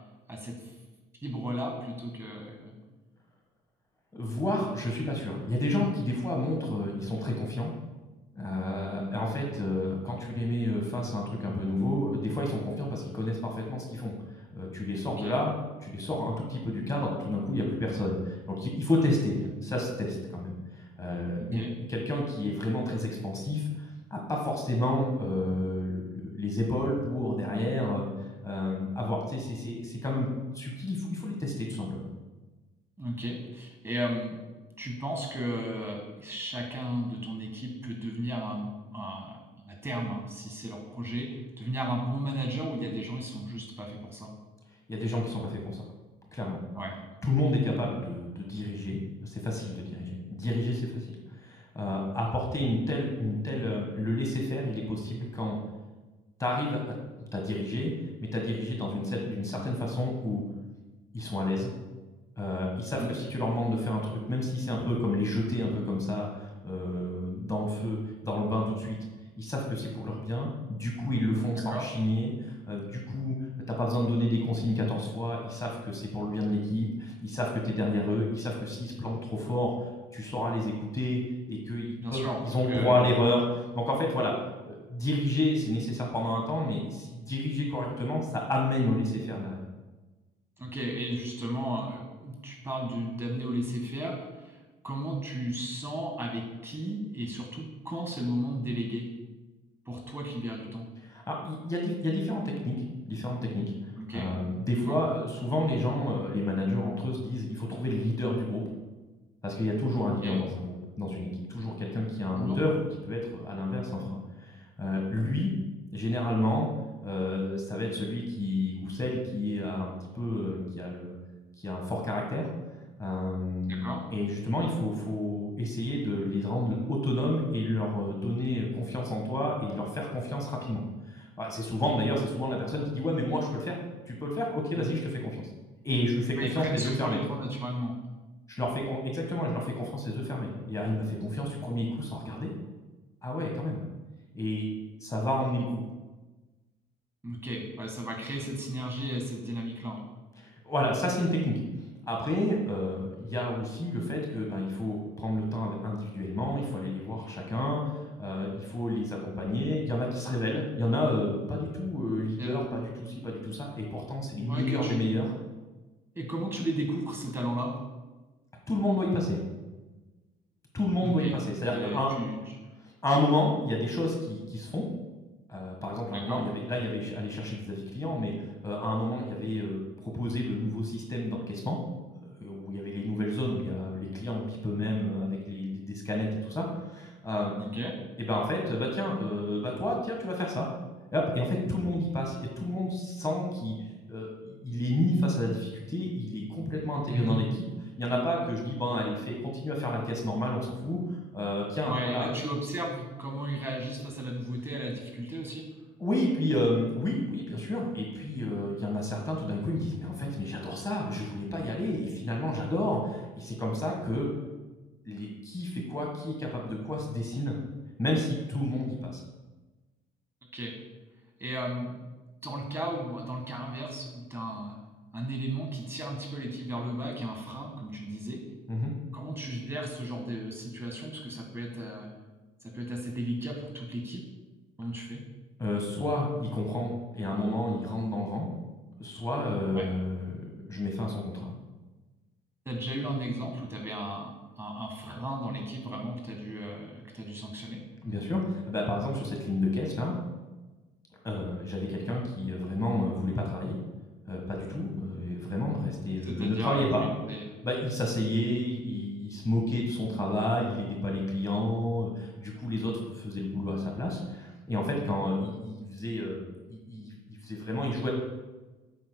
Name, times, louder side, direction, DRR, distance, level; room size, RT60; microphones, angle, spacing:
voice 1, 0.3-0.7 1.2-2.8 15.1-15.4 19.0-19.2 19.5-19.6 21.4-21.7 33.0-34.4 34.8-39.4 39.6-44.3 46.7-46.9 62.9-63.1 71.5-71.9 82.0-82.4 82.7-83.2 90.6-94.6 94.8-99.1 99.8-100.8 104.0-104.4 104.9-105.0 110.2-110.4 112.3-112.6 123.6-124.0 134.8-135.0 136.4-137.9 147.2-150.0 162.4-162.6 164.5-165.1 166.1-167.7 171.0-171.3 171.7-172.4 176.1-176.4 187.6-187.9 197.1-197.4 201.9-205.6 220.5-220.7 221.4-222.0 222.4-224.8 225.1-228.4 229.1-232.1 232.7-234.2 234.8-235.2 239.7-239.9 242.6-247.8 256.2-257.4, right 1 dB, 15° right, 1 dB, 1.6 m, -35 dB
voice 2, 4.1-7.7 8.3-14.1 14.5-15.5 15.8-21.6 21.9-28.1 28.4-32.1 44.9-45.8 46.3-46.6 47.2-51.2 51.4-55.6 56.4-56.8 57.3-57.9 58.3-60.4 61.1-61.7 62.4-69.0 69.4-73.4 73.7-81.2 81.5-84.4 84.6-89.6 101.1-102.8 103.1-103.7 104.1-108.6 109.4-110.6 111.0-115.5 115.9-116.7 117.0-121.1 121.6-122.5 123.0-123.8 124.1-130.8 131.1-133.8 134.0-135.5 135.8-137.2 138.6-142.5 143.2-143.8 144.3-144.7 145.0-145.8 150.4-151.5 152.1-165.3 168.7-169.4 170.7-172.1 173.0-174.9 175.5-181.8 182.4-187.5 188.2-190.7 191.1-193.7 194.1-197.4 198.0-202.3 206.0-214.3 215.1-217.6 218.0-219.2 228.7-228.9 235.6-238.5 239.0-241.5 248.0-250.2 251.2-253.8 254.3-257.1 257.6-268.1, left 1 dB, 20° left, 0 dB, 1.4 m, -30 dB
10.0 x 8.1 x 2.2 m, 1.2 s
cardioid pair, 110°, 17 cm